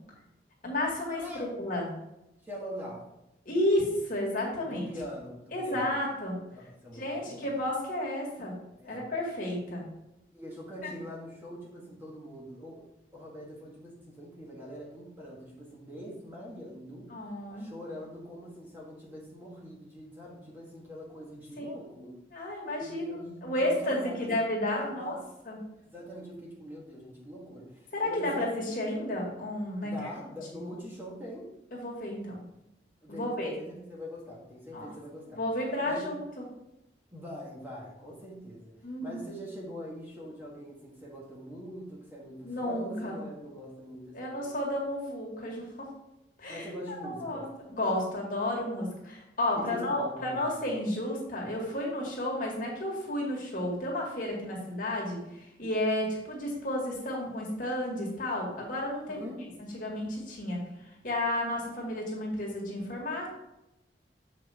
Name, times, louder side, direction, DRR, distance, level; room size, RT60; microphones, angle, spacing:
voice 1, 0.6-1.9 3.5-4.9 5.5-6.4 6.9-8.6 8.8-9.8 10.8-10.9 17.1-17.7 21.6-21.8 22.3-25.1 25.5-25.6 27.9-30.0 30.5-30.6 31.7-32.4 33.1-33.5 34.7-34.9 35.3-36.4 38.8-39.2 42.4-43.2 44.1-45.9 46.4-47.4 47.7-59.2 59.8-63.3, left 1 dB, 50° left, -3 dB, 2.1 m, -32 dB
voice 2, 1.1-1.5 2.4-3.1 4.6-6.0 6.5-7.6 8.8-9.1 10.3-17.1 17.6-22.2 22.8-24.3 24.7-25.3 25.7-28.5 29.8-31.5 33.0-35.4 35.9-36.1 37.1-38.8 39.0-44.5 46.5-47.5 49.5-50.7 59.1-59.5, equal, 10° right, -4 dB, 1.6 m, -43 dB
7.5 x 5.7 x 3.6 m, 0.88 s
head